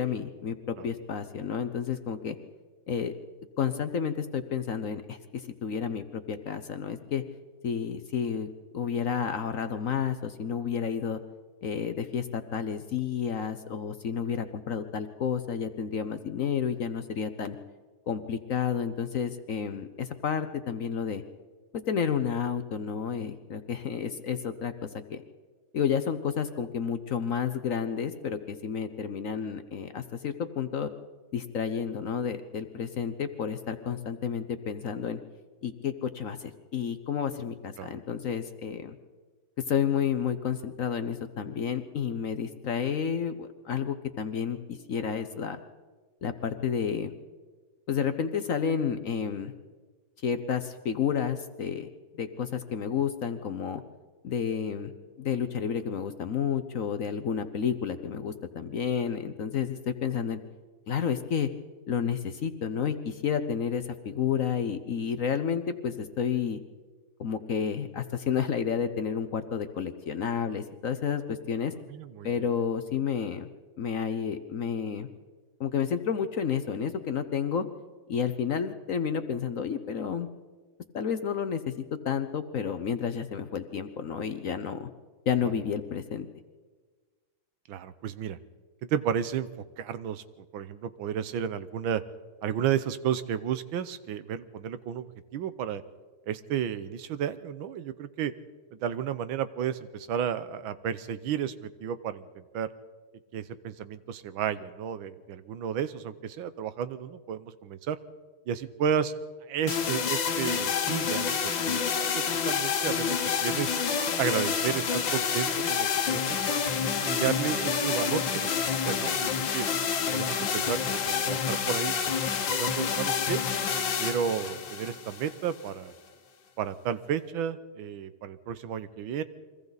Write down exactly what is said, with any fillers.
mi mi propio espacio, ¿no? Entonces, como que, eh, constantemente estoy pensando en: "Es que si tuviera mi propia casa", ¿no? Es que si si hubiera ahorrado más, o si no hubiera ido, eh, de fiesta tales días, o si no hubiera comprado tal cosa, ya tendría más dinero y ya no sería tan complicado. Entonces, em, esa parte, también lo de, pues, tener un auto, ¿no? Eh, creo que es es otra cosa que digo, ya son cosas como que mucho más grandes, pero que sí me terminan, eh, hasta cierto punto distrayendo, ¿no? De del presente por estar constantemente pensando en: "¿Y qué coche va a ser? ¿Y cómo va a ser mi casa?". Entonces, eh, estoy muy muy concentrado en eso también y me distrae, bu algo que también quisiera es la la parte de, pues, de repente salen, em, ciertas figuras de de cosas que me gustan, como de de lucha libre que me gusta mucho, de alguna película que me gusta también. Entonces, estoy pensando en: "Claro, es que lo necesito", ¿no? Y quisiera tener esa figura y y realmente, pues, estoy como que hasta haciendo la idea de tener un cuarto de coleccionables y todas esas cuestiones, Mira, muy bien. pero sí me me hay me como que me centro mucho en eso, en eso que no tengo, y al final termino pensando: "Oye, pero, pues, tal vez no lo necesito tanto", pero mientras ya se me fue el tiempo, ¿no? Y ya no ya no viví el presente. Claro, pues mira, ¿qué te parece enfocarnos? Po por ejemplo, podría ser en alguna alguna de esas cosas que buscas, que ver ponerlo como un objetivo para este inicio de año, ¿no? Y yo creo que de alguna manera puedes empezar a a a perseguir ese objetivo para intentar, eh, que ese pensamiento se vaya, ¿no? De de alguno de esos, aunque sea trabajando en uno, podemos comenzar. Y así puedas este este fin de año, pues, comenzar precisamente a ver lo que tienes, agradecer, estar contento con lo que tienes y darle ese valor que necesita, ¿no? Yo creo que podemos empezar a empezar por ahí, pensando, ¿sabes qué? Quiero tener esta meta para para tal fecha, eh, para el próximo año que viene.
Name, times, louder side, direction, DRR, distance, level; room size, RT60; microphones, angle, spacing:
voice 1, 0.0-2.4 2.9-3.1 3.6-7.2 7.6-11.2 11.6-17.6 18.1-21.2 21.9-25.2 25.7-30.9 31.3-35.2 35.6-39.0 39.7-45.6 46.2-47.1 47.9-49.5 50.2-51.9 52.2-53.8 54.2-54.9 55.2-60.4 60.9-61.5 61.9-66.6 67.2-71.7 72.2-73.5 73.8-75.1 75.6-77.6 78.1-80.3 80.9-84.9 85.3-86.3, left 7 dB, 55° left, 9 dB, 1.0 m, -30 dB
voice 2, 71.9-72.3 87.7-88.4 88.9-89.5 89.8-90.2 90.5-92.0 92.4-95.1 95.3-95.8 96.3-98.3 98.8-102.7 103.3-108.0 108.5-109.2 109.5-113.7 114.2-116.5 116.8-119.3 119.5-119.7 120.1-123.4 124.0-125.9 126.6-129.2, right 8 dB, 90° right, 13 dB, 1.7 m, -32 dB
sound 1, 109.7-125.7, left 7 dB, 70° left, 1.9 m, -28 dB
30.0 x 23.5 x 4.1 m, 1.4 s
omnidirectional pair, 2.1 m